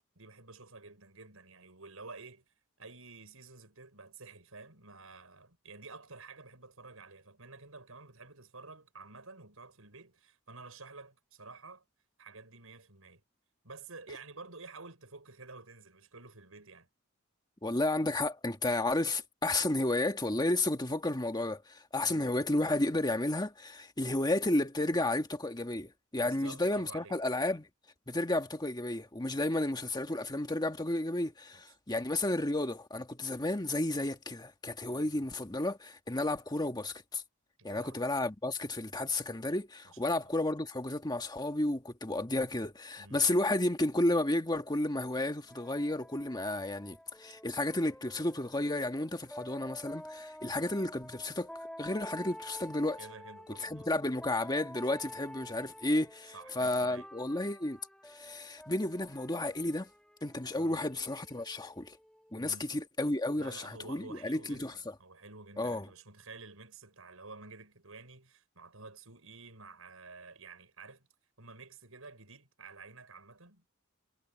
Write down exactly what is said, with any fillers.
دي بحب اشوفها جدا جدا يعني، واللي هو ايه، اي سيزونز بتسحل فاهم، ما يعني دي اكتر حاجه بحب اتفرج عليها. فكما انك انت كمان بتحب تتفرج عامه وبتقعد في البيت، فانا ارشح لك بصراحه الحاجات دي مية في المية. بس يعني برضو ايه، حاول تفك كده وتنزل، مش كله في البيت يعني. والله عندك حق. انت عارف احسن هوايات، والله لسه كنت بفكر في الموضوع ده. احسن هوايات الواحد يقدر يعملها الهوايات اللي بترجع عليه بطاقة ايجابية. يعني مش بالظبط، دايما برافو بصراحة عليك. الالعاب بترجع بطاقة ايجابية، ومش دايما المسلسلات والافلام بترجع بطاقة ايجابية. يعني مثلا الرياضة، أنا كنت زمان زي زيك كده، كانت هوايتي المفضلة إن ألعب كورة وباسكت. يعني أنا كنت جامد. بلعب باسكت في الاتحاد السكندري، ما شاء وبلعب الله. كورة برضه في حجوزات مع أصحابي، وكنت بقضيها كده. مم. بس الواحد يمكن كل ما بيكبر كل ما هواياته بتتغير، وكل ما يعني الحاجات اللي بتبسطه بتتغير. يعني وأنت في الحضانة مثلا، الحاجات اللي كانت بتبسطك غير الحاجات اللي بتبسطك دلوقتي. كده كده كنت تحب مظبوط. تلعب بالمكعبات، دلوقتي بتحب مش عارف ايه. صح مية في المية. فوالله بيني وبينك موضوع عائلي ده، انت مش اول واحد بصراحه ترشحه لي، وناس مم. كتير قوي قوي لا لا، رشحته هو لي هو حلو وقالت لي جدا، تحفه. هو حلو جدا. انت اه. مش متخيل الميكس بتاع اللي هو ماجد الكدواني مع طه دسوقي مع، يعني عارف، هما ميكس كده جديد على عينك عامة.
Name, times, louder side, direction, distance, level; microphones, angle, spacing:
voice 1, 0.2-2.4 2.8-11.8 12.2-13.2 13.6-16.9 22.0-22.3 26.2-27.2 31.7-32.1 34.9-35.2 37.6-38.0 39.8-40.2 43.0-43.3 53.0-54.1 56.3-57.1 60.5-60.8 62.4-62.7 63.4-71.0 71.4-73.7, right 3 dB, 80° right, 6.3 m, -51 dB
voice 2, 17.6-27.7 28.1-37.2 37.6-51.5 51.8-53.0 53.5-59.9 60.2-62.0 62.3-64.9 65.6-65.9, left 2 dB, 20° left, 1.7 m, -32 dB
sound 1, 44.9-62.4, left 1 dB, 5° left, 7.0 m, -50 dB
head